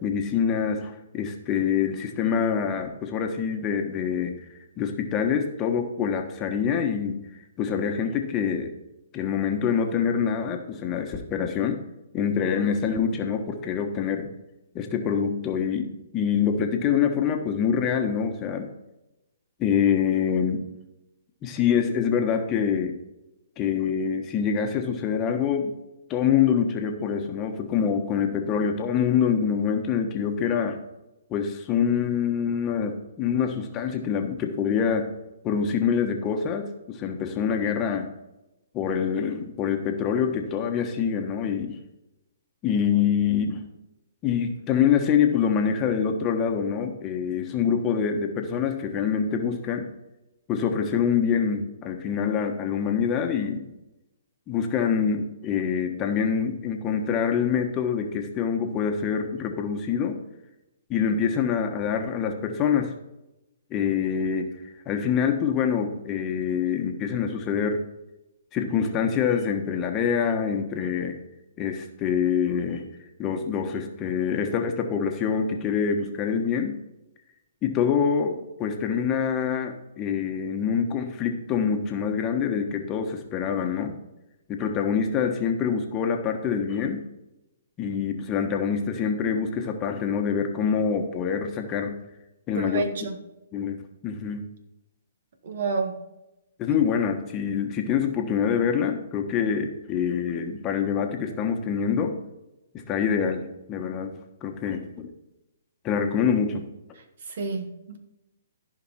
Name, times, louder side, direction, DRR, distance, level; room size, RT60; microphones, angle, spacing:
voice 1, 0.0-4.4 4.8-7.2 7.6-8.7 9.1-11.8 12.1-14.3 14.7-18.7 19.6-20.6 21.4-22.9 23.6-25.7 26.1-30.8 31.3-35.1 35.4-38.1 38.7-41.8 42.6-43.6 44.2-49.9 50.5-53.7 54.5-60.2 60.9-62.9 63.7-64.5 64.8-67.8 68.5-71.2 71.6-72.8 73.2-76.8 77.6-84.0 84.5-87.0 87.8-92.0 92.5-92.9 93.5-94.4 96.6-102.2 102.7-104.1 104.4-105.1 105.8-106.6, left 7 dB, 25° left, 4 dB, 1.3 m, -25 dB
voice 2, 92.6-93.2 95.4-96.0 107.4-108.0, right 4 dB, 60° right, 6 dB, 1.7 m, -29 dB
14.5 x 5.2 x 4.4 m, 0.93 s
hypercardioid pair, 135°, 0 cm